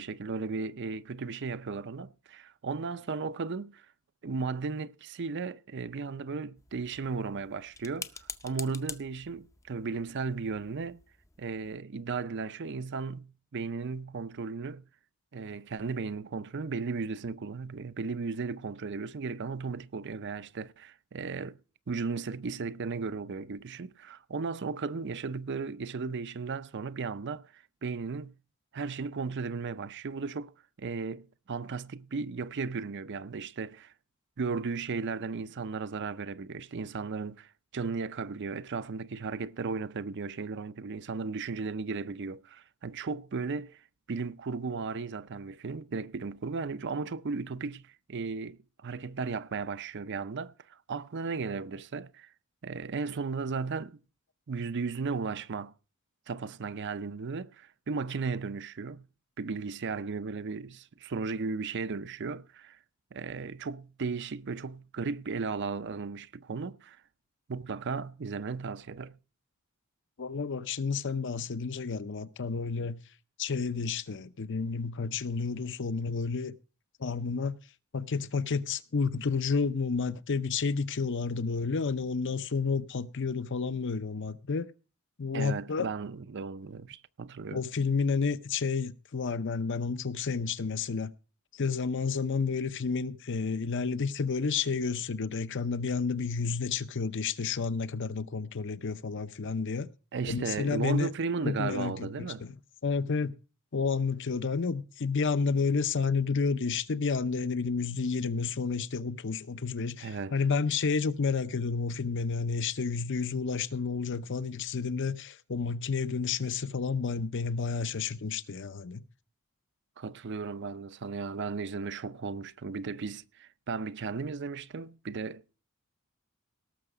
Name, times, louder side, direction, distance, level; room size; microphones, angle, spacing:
voice 1, 0.0-3.9 4.2-11.0 11.4-14.9 15.3-21.6 21.9-28.4 28.7-33.9 34.4-43.8 44.1-52.3 52.6-54.0 54.5-55.7 56.3-59.1 59.4-62.8 63.1-67.0 67.5-69.2 85.3-87.6 100.1-102.5 110.0-110.3 120.0-125.6, right 4 dB, 55° right, 0.5 m, -35 dB
sound 1, 6.6-11.8, left 5 dB, 15° left, 0.6 m, -47 dB
voice 2, 70.2-73.0 73.4-76.5 77.0-77.6 77.9-84.7 85.2-85.9 87.5-91.1 91.5-99.9 100.2-101.1 101.4-102.6 102.8-103.4 103.7-119.0, left 5 dB, 55° left, 0.7 m, -30 dB
18.0 x 6.9 x 4.9 m
head